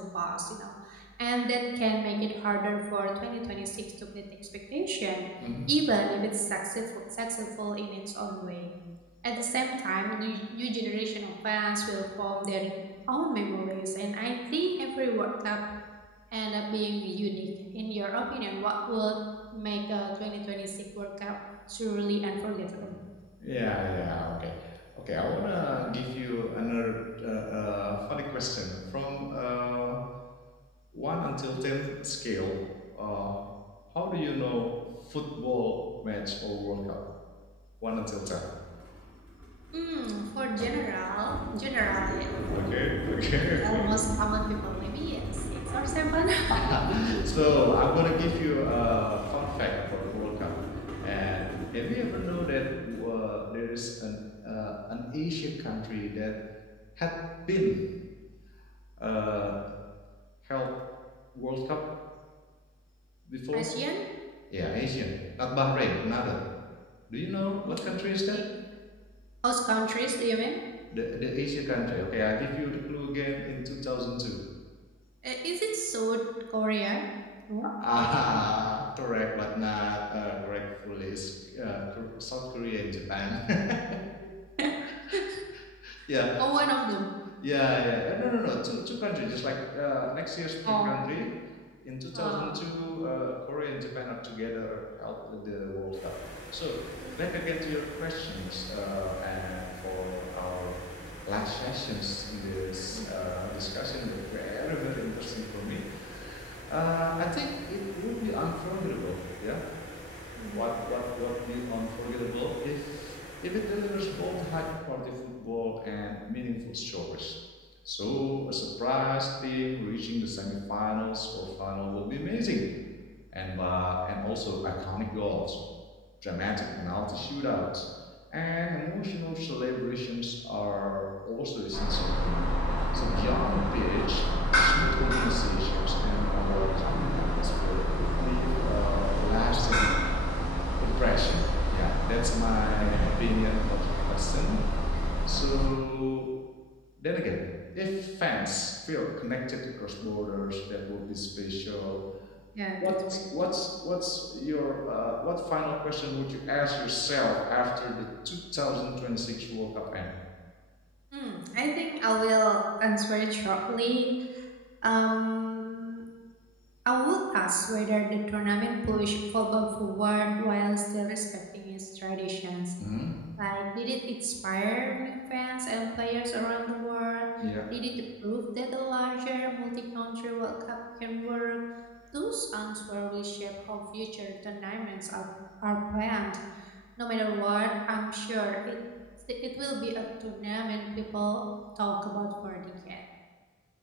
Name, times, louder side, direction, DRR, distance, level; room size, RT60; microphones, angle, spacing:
voice 1, 0.0-3.8 4.1-4.2 4.7-5.2 5.7-6.9 7.2-8.7 9.2-12.8 13.1-15.6 16.3-17.5 17.7-19.2 19.5-20.7 21.0-21.4 21.7-23.0 39.7-45.2 45.5-46.6 47.0-47.2 63.5-64.0 67.6-67.8 68.3-68.4 69.4-70.6 75.2-76.2 76.5-77.0 77.5-77.7 78.0-78.4 84.6-85.4 86.0-86.1 86.4-87.1 90.6-91.0 92.1-92.6 97.0-97.5 102.9-103.3 110.4-110.7 142.7-143.0 152.5-152.8 153.1-153.3 161.1-164.5 164.8-166.0 166.9-172.7 173.4-177.3 177.7-177.9 178.2-181.6 182.1-185.2 185.6-188.8 189.3-191.4 191.8-193.0, right 3 dB, 45° right, 3 dB, 0.3 m, -31 dB
voice 2, 23.4-30.0 30.9-32.5 32.9-33.3 33.9-34.8 35.0-37.0 37.8-38.5 42.5-43.9 46.5-50.5 51.0-51.5 51.7-56.3 57.0-57.1 57.5-57.8 59.0-59.7 60.5-60.7 61.3-61.8 63.3-63.7 64.5-66.4 67.1-68.4 70.9-74.4 77.6-84.3 85.1-85.2 85.8-86.4 87.4-91.3 91.8-96.1 96.5-96.8 97.2-100.8 101.3-109.6 110.5-113.2 113.4-115.1 115.4-117.4 117.8-122.6 123.3-125.6 126.2-127.9 128.3-132.4 132.9-134.2 134.6-139.9 140.8-141.4 141.7-146.3 147.0-147.4 147.7-152.0 152.8-160.1 172.8-173.2 177.4-177.6, left 2 dB, 45° left, 1 dB, 0.5 m, -32 dB
sound 1, 37.9-38.0 38.3-53.1, equal, 10° right, 0.6 m, -35 dB
sound 2, 95.9-114.7, equal, 75° left, 1.1 m, -44 dB
sound 3, 131.7-145.7, equal, 30° left, 1.1 m, -27 dB
4.1 x 3.4 x 2.5 m, 1.4 s
head